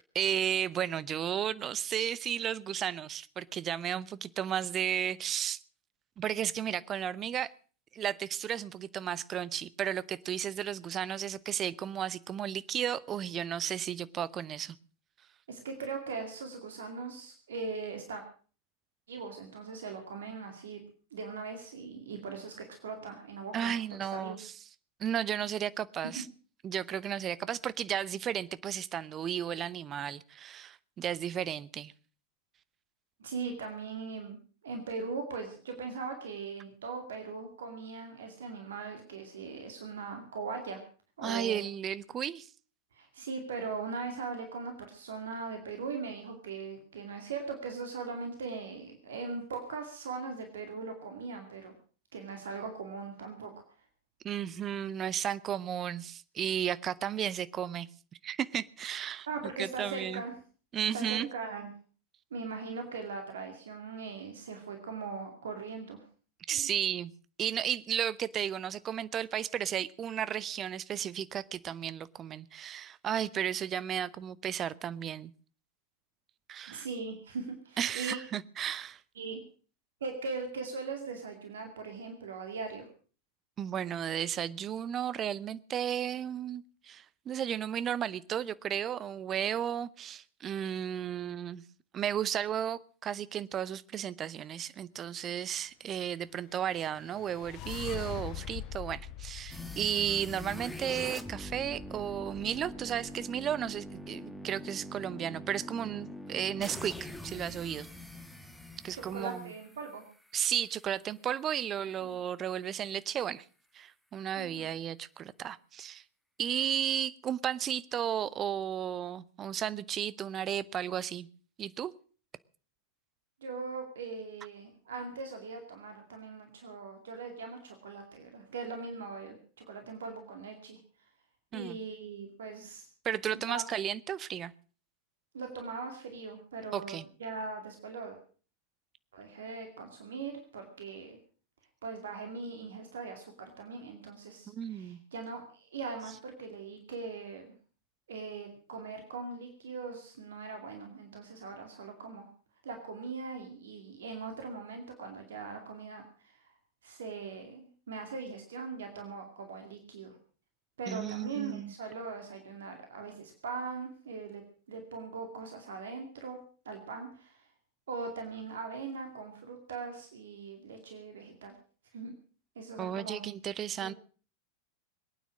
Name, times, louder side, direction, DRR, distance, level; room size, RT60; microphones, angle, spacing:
voice 1, 0.1-5.6 6.2-7.5 7.9-14.8 23.5-24.5 25.0-26.3 26.6-31.9 41.2-42.5 54.2-57.9 58.2-59.3 59.6-60.2 60.7-61.3 66.5-67.1 67.4-75.3 76.5-76.9 77.8-79.0 83.6-91.6 91.9-107.9 108.8-109.5 110.3-113.5 113.7-116.0 116.4-121.3 121.6-121.9 131.5-131.8 133.0-134.5 136.7-137.1 144.5-145.0 160.9-161.7 172.8-173.9, right 9 dB, 25° right, 18 dB, 0.7 m, -34 dB
voice 2, 15.5-18.2 19.1-20.8 21.1-23.7 24.1-24.4 33.2-40.8 41.2-41.6 42.9-51.7 52.1-53.5 59.3-60.4 60.9-61.7 62.3-66.0 66.5-66.7 76.7-78.2 79.2-79.4 80.0-82.9 108.9-110.0 112.0-112.1 114.4-114.7 123.4-129.4 129.7-130.8 131.5-132.9 133.4-133.6 135.3-138.2 139.1-141.2 141.8-147.5 148.1-152.3 152.6-156.4 156.8-160.2 160.8-164.4 164.7-166.4 166.7-167.4 167.9-171.5 171.9-172.1 172.6-173.3 173.8-173.9, right 4 dB, 65° right, 5 dB, 2.3 m, -40 dB
sound 1, 96.6-100.8, left 11 dB, 40° left, 1.0 m, -42 dB
sound 2, 99.5-110.5, left 1 dB, 5° left, 1.6 m, -44 dB
22.0 x 9.3 x 6.1 m, 0.41 s
figure-of-eight pair, 90°, 0 cm